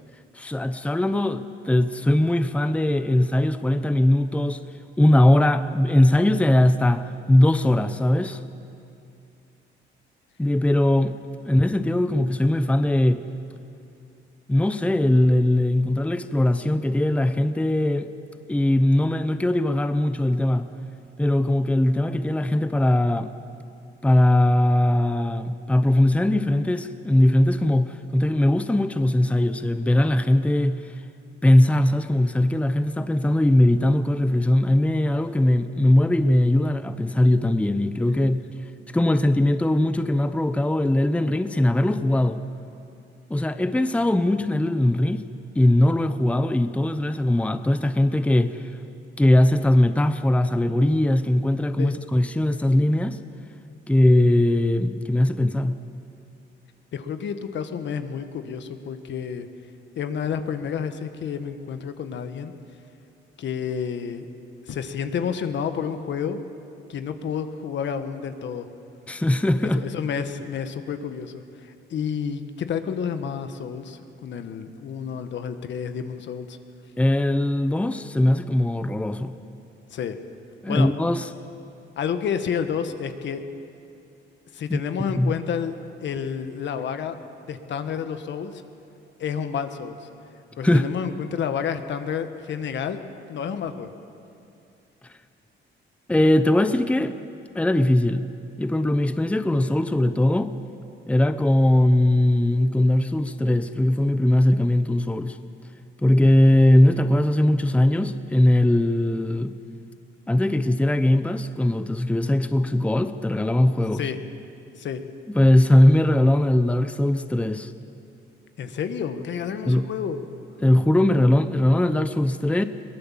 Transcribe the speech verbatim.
sea, te estoy hablando, te- soy muy fan de ensayos cuarenta minutos, una hora, ensayos de hasta dos horas, ¿sabes? De- pero en ese sentido como que soy muy fan de, no sé, el, el encontrar la exploración que tiene la gente y no, me, no quiero divagar mucho del tema, pero como que el tema que tiene la gente para, para, para profundizar en diferentes, en diferentes como contextos. Me gustan mucho los ensayos, eh, ver a la gente pensar, ¿sabes? Como que saber que la gente está pensando y meditando cosas, reflexión. A mí me, algo que me, me mueve y me ayuda a pensar yo también. Y creo que es como el sentimiento mucho que me ha provocado el Elden Ring sin haberlo jugado. O sea, he pensado mucho en el Elden Ring y no lo he jugado y todo es gracias a, como a toda esta gente que, que hace estas metáforas, alegorías, que encuentra como estas conexiones, estas líneas que, que me hace pensar. Te juro que tu caso me es muy curioso porque es una de las primeras veces que me encuentro con alguien que se siente emocionado por un juego que no pudo jugar aún del todo. Eso, eso me es, me es súper curioso. ¿Y qué tal con los demás Souls? Con el uno, el dos, el tres, Demon Souls. El dos se me hace como horroroso. Sí. El Bueno, dos algo que decir el dos es que si tenemos en cuenta el- el- la vara de estándar de los Souls, es un mal Souls. Pero si tenemos en cuenta la vara estándar general, no es un mal juego. Eh, te voy a decir que era difícil. Y por ejemplo, mi experiencia con los Souls, sobre todo, era con, con Dark Souls tres. Creo que fue mi primer acercamiento a un Souls. Porque, ¿no te acuerdas? Hace muchos años, en el. Antes de que existiera Game Pass, cuando te suscribías a Xbox Gold, te regalaban juegos. Sí, sí. Pues a mí me regalaron el Dark Souls tres. ¿En serio? ¿Regalaron su juego? Te juro, me regalaron, me regalaron el Dark Souls tres.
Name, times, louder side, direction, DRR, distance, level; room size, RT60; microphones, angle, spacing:
voice 1, 0.3-4.6 5.0-8.4 10.4-11.2 11.5-13.2 14.5-18.1 18.5-20.7 21.2-23.3 24.0-30.9 31.4-38.4 38.9-42.4 43.3-45.2 45.6-48.6 49.2-53.2 53.9-55.8 69.1-69.8 77.0-79.3 80.6-81.3 84.7-84.8 85.2-85.3 90.6-90.9 96.1-97.2 97.5-98.2 98.6-100.6 101.1-105.4 106.0-109.6 110.3-114.1 115.3-117.7 119.7-119.9 120.6-122.6, left 1 dB, 5° left, 11 dB, 0.7 m, -20 dB
voice 2, 56.9-59.5 59.9-62.5 63.4-64.3 64.6-66.4 66.9-68.7 69.6-76.6 79.9-80.2 80.7-80.9 82.0-83.4 84.5-85.7 86.0-87.2 87.4-88.6 89.2-90.1 90.6-93.0 93.3-93.9 113.9-114.2 114.8-115.0 118.6-120.2, left 7 dB, 65° left, 9 dB, 1.4 m, -30 dB
22.0 x 18.5 x 7.4 m, 2.6 s
cardioid pair, 90°, 20 cm